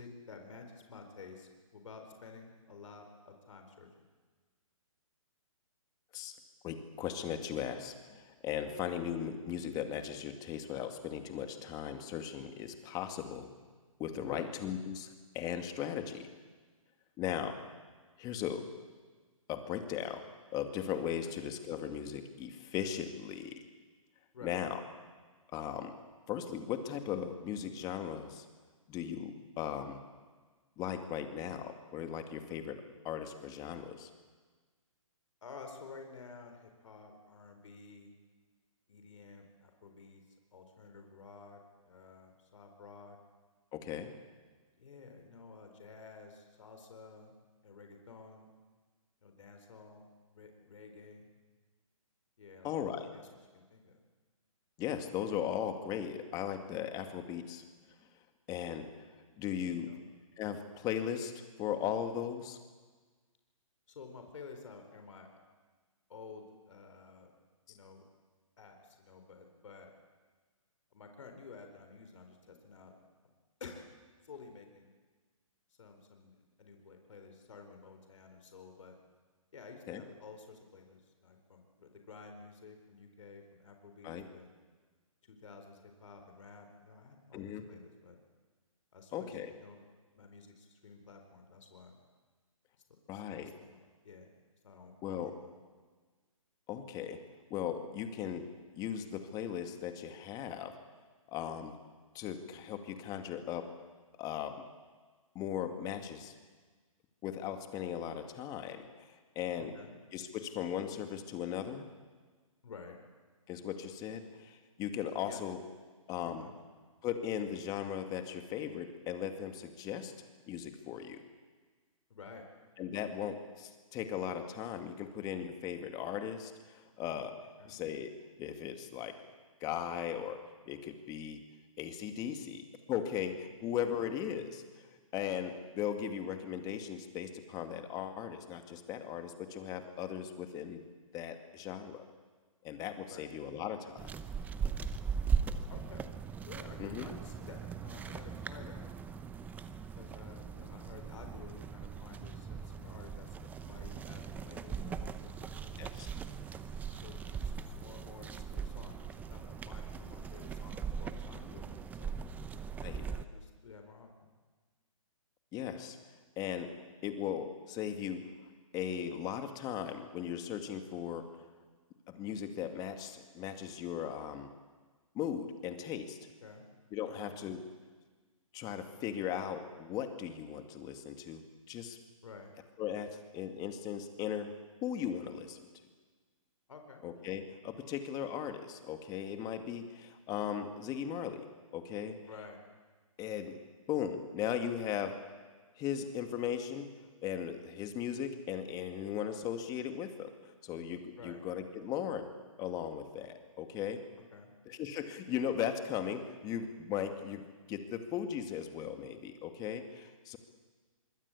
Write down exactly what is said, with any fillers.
that matches my taste without spending a lot of time searching? Great question that you asked. And finding new m- music that matches your taste without spending too much time searching is possible with the right tools and strategy. Now, here's a, a breakdown of different ways to discover music efficiently. Right. Now, um, firstly, what type of music genres do you um, like right now? What are like your favorite artists or genres? Uh, so right now, hip hop, R and B, E D M, Afrobeats, alternative rock, uh, soft rock. Okay. Yeah, you know, uh, jazz, salsa, you know, reggaeton, you know, dancehall, re- reggae. Yeah, like All all the right. classics you can think of. Yes, those are all great. I like the Afro beats. And do you Yep. have playlists for all of those? So my playlists are, are my old, uh, you know, apps, you know, but but my current new app that I'm using, I'm just testing out. I'm slowly making some some a new play playlist, starting with Motown and soul. But yeah, I used to have Okay. all sorts of playlists, like from gr- the grime music from U K, from Afrobeat Right. to two thousands hip hop and rap. You know, I had all these Hmm. playlists, but I switched, you Okay. know, my music streaming platforms. That's why it's still, it's still, Right. still yeah, it's not on all of them. Well, okay. Well, you can use the playlist that you have um, to c- help you conjure up um, more matches without spending a lot of time. And Okay. you switch from one service to another, Right. is what you said. You can Yeah. also Go um, ahead. put in the genre that's your favorite and let them suggest music for you. Right. And that won't s- take a lot of time. You can put in your favorite artist, uh, Okay. say if it's like Guy or it could be A C D C, okay, whoever it is. And they'll give you recommendations based upon that artist, not just that artist, but you'll have others within that genre. And that would Right. save you a lot of time. Okay. Yeah, I can I can Hmm. see that. Um, I'm gonna try that because uh, you know, I heard the algorithm kind of find this uh, certain artist that's in my Apple playlist, and Yes. it shoots more more specific songs. And I'm, I'm finding my favorite songs after well find your playlist. So Right. maybe I should just do that more often. Yes, and it will save you a lot of time when you're searching for a music that match, matches your um, mood and taste. Okay. You don't have to try to figure out what do you want to listen to. Just, Right. for in instance, enter who you want to listen to. Okay. Okay, a particular artist. Okay, it might be um, Ziggy Marley. Okay, Right. and boom, now you have his information and his music and anyone associated with them. So you you're Right. gonna get Lauren along with that, okay? Okay. You know that's coming. You might you get the Fugees as well, maybe, okay? So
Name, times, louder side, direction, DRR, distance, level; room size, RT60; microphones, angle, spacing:
voice 1, 0.0-3.9 14.2-14.5 17.2-17.6 21.2-21.4 24.3-24.6 35.4-38.1 38.9-40.2 40.5-41.6 41.8-43.2 44.8-47.3 47.6-48.5 49.2-50.1 50.3-51.3 52.4-54.0 59.6-60.0 63.9-65.3 66.1-67.3 67.7-68.0 68.6-69.9 70.9-73.0 73.6-73.9 74.2-74.9 75.8-79.0 79.5-84.5 85.2-88.2 88.9-89.8 90.1-92.0 93.1-94.3 94.6-95.5 109.6-109.9 112.6-113.0 115.3-115.4 116.2-116.5 122.1-122.5 127.6-127.8 133.6-133.8 143.1-143.3 145.7-146.1 146.4-149.2 150.0-155.9 156.7-162.1 162.7-164.3 176.4-176.6 177.1-177.4 182.2-182.6 186.7-187.0 192.3-192.6 201.2-201.4 204.3-204.5, left 4 dB, 65° left, 5 dB, 4.2 m, -52 dB
voice 2, 6.6-13.5 14.0-15.1 15.3-16.3 17.2-17.5 18.2-18.7 19.5-20.2 20.5-23.6 24.4-24.8 25.5-25.9 26.3-28.4 28.9-30.0 30.8-34.1 43.7-44.1 52.6-53.1 54.8-57.6 58.5-58.9 59.4-59.9 60.4-62.6 79.9-80.0 84.0-84.3 87.3-87.7 89.1-89.5 93.1-93.5 95.0-95.3 96.7-97.2 97.5-98.5 98.7-100.7 101.3-101.7 102.1-103.7 104.2-104.6 105.3-106.3 107.2-109.1 109.4-109.7 110.1-111.9 113.5-115.6 116.1-116.4 117.0-120.1 120.5-121.2 122.8-127.4 127.7-129.2 129.6-130.4 130.7-131.4 131.8-134.6 135.1-140.8 141.1-142.1 142.6-144.1 146.8-147.1 155.8-156.1 162.8-163.0 165.5-166.0 166.4-166.7 167.0-168.2 168.7-171.3 172.1-174.5 175.1-176.2 176.9-177.6 178.5-182.0 182.8-184.5 184.8-185.6 187.0-191.5 191.7-192.2 193.2-193.6 193.9-195.1 195.8-196.9 197.2-200.3 200.6-202.3 202.6-204.0 204.7-210.4, left 9 dB, 20° left, 7 dB, 2.3 m, -38 dB
sound 1, 144.0-163.2, right 6 dB, 10° right, 0.8 m, -39 dB
24.5 x 24.0 x 8.6 m, 1.4 s
hypercardioid pair, 140°, 18 cm